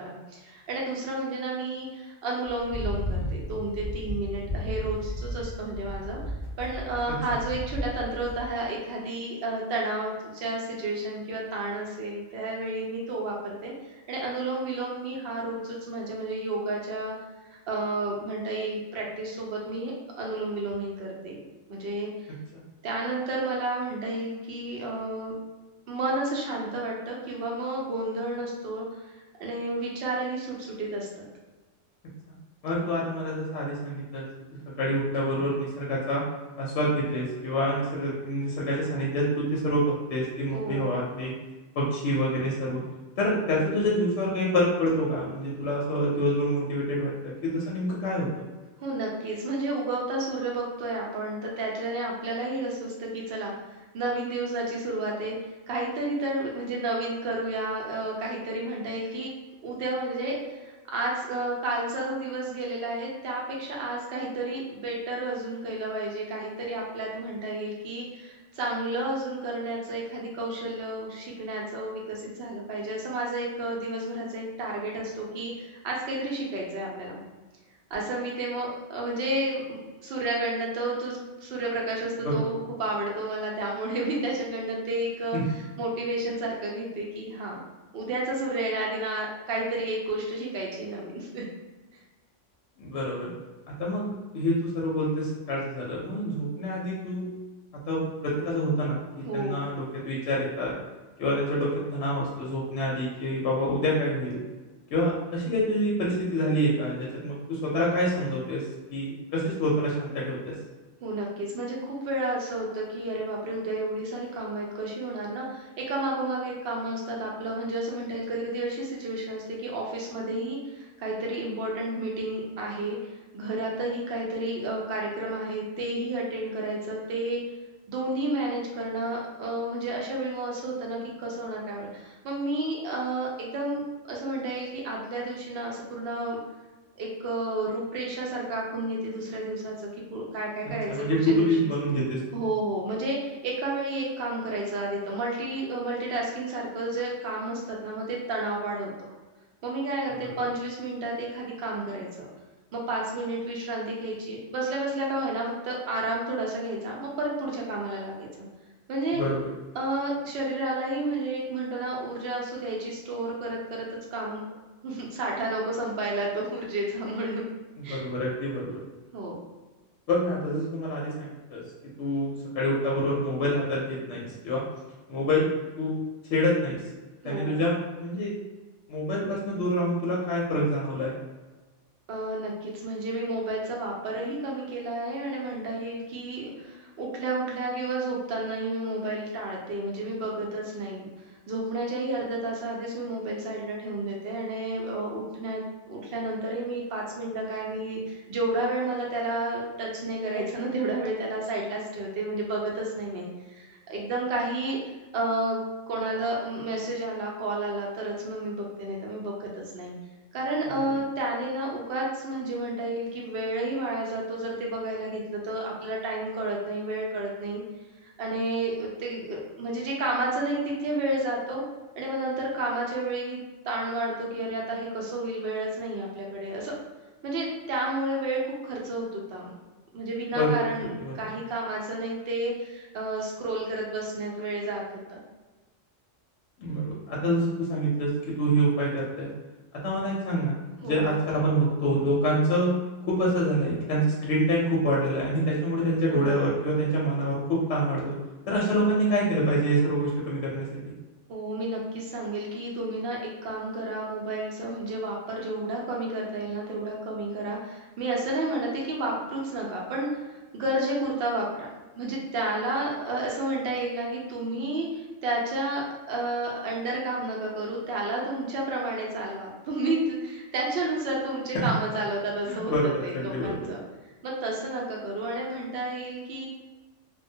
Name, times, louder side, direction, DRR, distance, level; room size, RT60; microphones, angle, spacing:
voice 1, 0.0-6.2 6.6-13.7 14.1-17.1 17.5-19.9 20.2-21.4 21.7-22.3 22.8-25.3 25.9-28.8 29.4-31.3 32.8-32.9 40.5-41.0 48.8-53.5 53.9-55.4 55.7-59.3 59.6-77.2 77.9-85.4 85.8-87.6 87.9-91.4 99.2-99.7 111.0-123.0 123.3-127.4 127.9-133.8 134.1-136.4 137.0-141.5 142.3-149.1 149.6-152.3 152.7-158.5 158.9-159.2 159.7-164.4 164.8-167.4 167.8-168.1 169.1-169.4 177.2-177.6 182.1-191.1 191.5-203.3 203.5-205.6 205.9-209.9 210.3-217.6 218.0-221.6 222.0-226.7 227.2-229.5 229.9-234.8 235.1-235.2 240.8-241.1 246.1-246.5 251.3-260.3 260.5-261.7 262.0-272.7 273.0-273.8 274.2-276.5, right 2 dB, 60° right, -2 dB, 0.7 m, -31 dB
sound 1, 2.5-8.5, equal, 20° left, 0.9 m, -34 dB
voice 2, 32.6-34.2 34.8-36.2 36.6-41.3 41.8-42.8 43.2-48.5 82.2-82.4 85.3-85.4 92.8-93.3 93.7-94.1 94.3-97.3 97.7-100.7 101.2-104.4 104.9-110.5 140.9-142.4 150.2-150.3 159.1-159.5 167.9-168.8 170.1-171.6 172.0-174.6 175.1-175.5 175.8-176.0 176.3-176.8 177.2-178.3 178.9-181.1 210.7-210.8 230.3-230.6 231.0-231.1 236.6-239.3 239.8-240.6 240.8-242.8 243.1-248.1 248.5-250.8 272.5-273.6, equal, 70° left, -4 dB, 0.8 m, -27 dB
2.2 x 2.1 x 2.6 m, 1.2 s
omnidirectional pair, 1.3 m